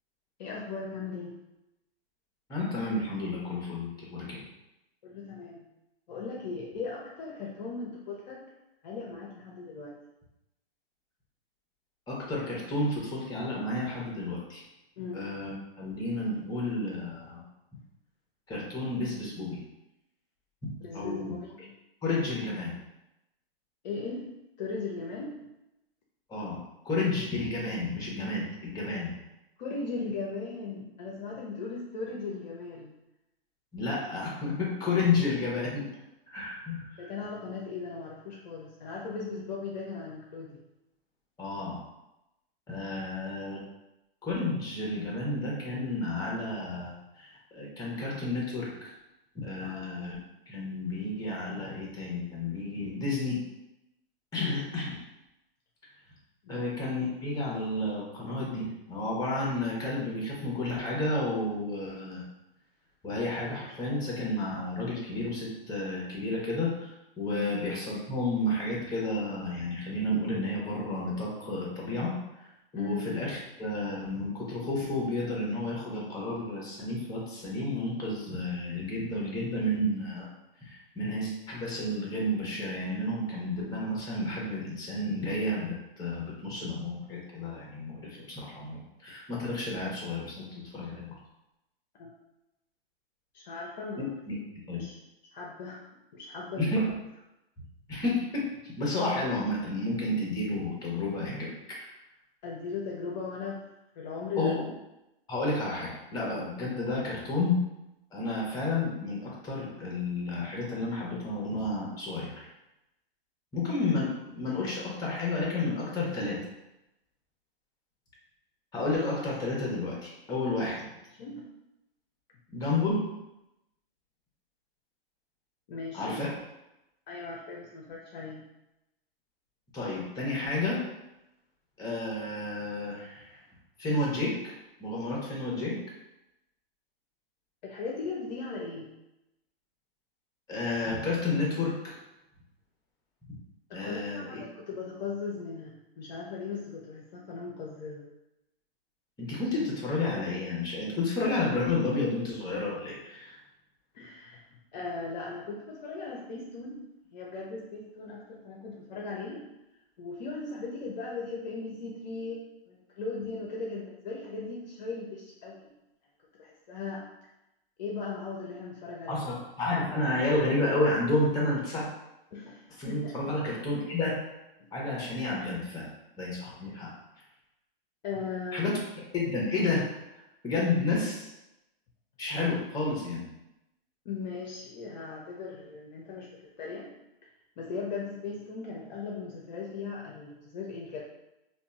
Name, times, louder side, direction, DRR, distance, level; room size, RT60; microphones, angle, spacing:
voice 1, 0.4-1.4 5.0-5.7 6.1-8.4 8.8-10.0 15.0-15.2 17.7-17.9 20.8-21.7 23.8-24.3 24.6-25.4 29.6-32.9 37.0-40.6 49.6-50.1 54.4-54.6 56.4-56.7 67.3-67.5 72.7-73.0 92.0-92.1 93.3-94.1 94.7-95.0 95.3-95.8 96.1-96.9 102.4-103.6 103.9-104.6 121.1-121.4 125.7-126.2 127.1-128.4 137.6-138.9 143.7-148.1 153.9-154.5 154.7-156.8 157.1-159.4 160.0-165.7 166.4-167.1 167.8-169.3 172.3-173.3 174.6-174.9 178.0-178.8 184.0-186.3 186.6-186.9 187.6-191.0, left 4 dB, 45° left, -2 dB, 0.6 m, -38 dB
voice 2, 2.5-4.4 12.1-14.6 15.1-17.4 18.5-19.6 20.6-21.3 22.0-22.7 26.3-26.6 26.8-29.1 33.7-35.8 36.3-37.1 41.4-41.8 42.7-43.6 44.2-48.9 49.3-50.2 50.5-53.4 54.3-55.0 56.5-62.2 63.0-72.1 72.7-80.3 80.6-90.5 90.7-91.2 94.0-94.4 94.7-94.8 96.6-96.8 97.9-101.9 104.4-104.7 105.3-107.6 108.1-112.5 113.5-116.4 118.7-120.9 122.5-123.1 125.9-126.3 129.7-130.8 131.8-133.4 133.8-134.5 134.8-135.8 140.5-142.0 143.7-144.4 149.2-153.4 169.1-171.9 172.8-174.2 174.7-175.9 176.2-176.9 178.5-178.8 179.1-179.8 180.4-181.3 182.2-183.2, left 2 dB, 15° left, -3 dB, 1.0 m, -31 dB
5.1 x 2.4 x 2.3 m, 0.91 s
figure-of-eight pair, 110°, 30 cm